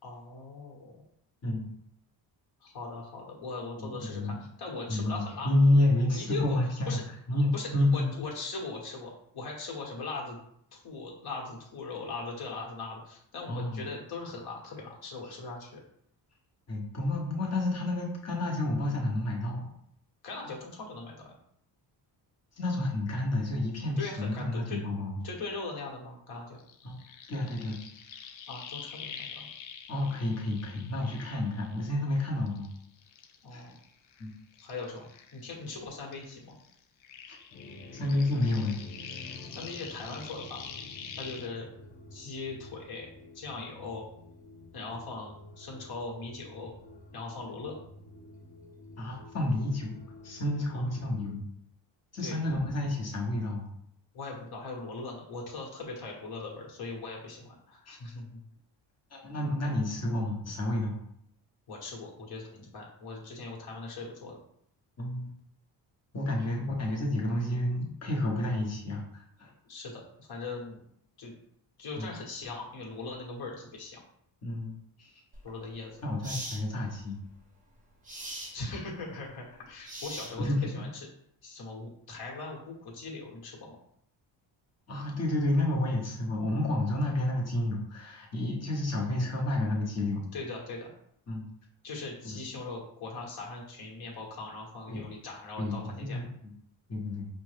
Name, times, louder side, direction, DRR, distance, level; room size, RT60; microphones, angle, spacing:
voice 1, 0.0-0.9 2.6-5.5 6.1-6.6 6.9-7.0 7.5-10.4 10.7-15.8 20.2-21.3 24.0-24.8 25.2-26.6 28.5-29.5 33.4-33.7 34.6-36.5 39.5-40.6 41.2-41.7 42.1-44.1 44.7-46.7 47.1-47.8 50.7-50.8 52.2-52.4 54.1-58.4 61.7-64.4 69.7-70.8 71.2-71.3 71.8-74.0 75.4-76.0 78.5-81.1 81.4-83.8 90.3-90.9 91.8-96.2, left 3 dB, 55° left, -2 dB, 1.4 m, -40 dB
voice 2, 3.8-4.3 4.9-7.0 7.3-8.2 13.5-13.9 15.2-15.3 16.7-19.7 22.6-25.1 26.8-27.0 27.3-27.8 29.9-32.7 33.5-33.7 34.2-34.3 37.3-37.4 37.9-38.8 49.0-49.9 50.2-51.4 52.1-53.7 57.9-58.0 59.1-61.0 65.0-65.3 66.1-69.5 72.0-72.1 74.4-74.7 75.0-75.1 76.0-77.2 80.4-80.6 84.9-90.2 91.3-91.5 92.2-92.4 94.9-95.0 95.6-96.5 96.9-97.3, left 1 dB, 35° left, -2 dB, 1.1 m, -30 dB
sound 1, 26.6-32.1 32.5-35.8 36.1-41.5, left 7 dB, 75° left, 0.7 m, -46 dB
sound 2, 37.5-51.3, left 2 dB, 20° left, 0.5 m, -49 dB
sound 3, 75.3-75.5 76.2-76.6 78.0-78.6 79.8-80.6, right 1 dB, 15° right, 1.0 m, -40 dB
5.0 x 2.3 x 3.3 m, 0.70 s
cardioid pair, 125°, 45 cm